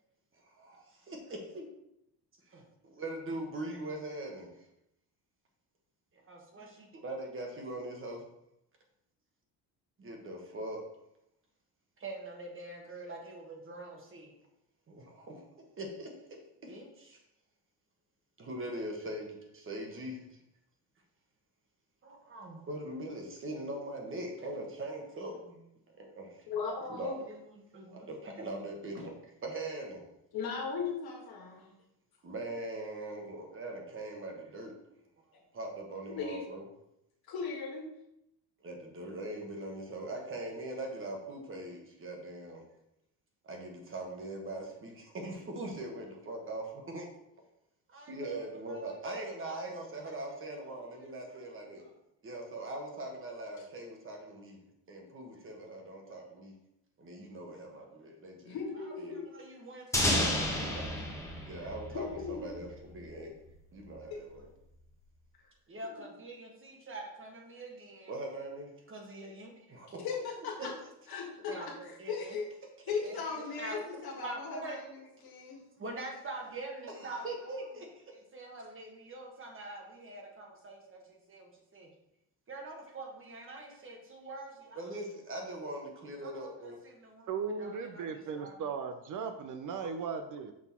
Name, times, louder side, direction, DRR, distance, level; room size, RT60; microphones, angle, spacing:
voice 1, 2.5-4.5 6.3-8.3 10.0-10.8 12.0-14.3 14.9-15.4 15.8-16.1 16.6-17.2 18.4-20.4 22.0-26.4 26.9-30.1 31.7-31.8 32.2-34.7 35.5-36.6 38.6-42.6 43.4-47.1 47.9-51.9 52.2-54.6 54.9-56.5 57.0-58.6 59.0-61.2 61.4-63.3 63.7-64.5 65.7-70.0 70.6-70.7 71.5-72.4 73.0-74.8 75.6-81.9 82.5-88.5, right 2 dB, 30° right, 1 dB, 1.2 m, -42 dB
voice 2, 26.5-27.2 30.3-31.7 36.1-36.5 37.3-37.8 58.4-59.2 61.9-62.5 70.0-70.7 71.1-72.4 72.9-75.6, left 5 dB, 60° left, 0 dB, 1.7 m, -37 dB
sound 1, 59.9-62.7, left 1 dB, 5° left, 1.0 m, -31 dB
voice 3, 87.3-90.5, right 5 dB, 50° right, 8 dB, 0.5 m, -37 dB
6.1 x 3.9 x 4.3 m, 0.82 s
cardioid pair, 145°, 41 cm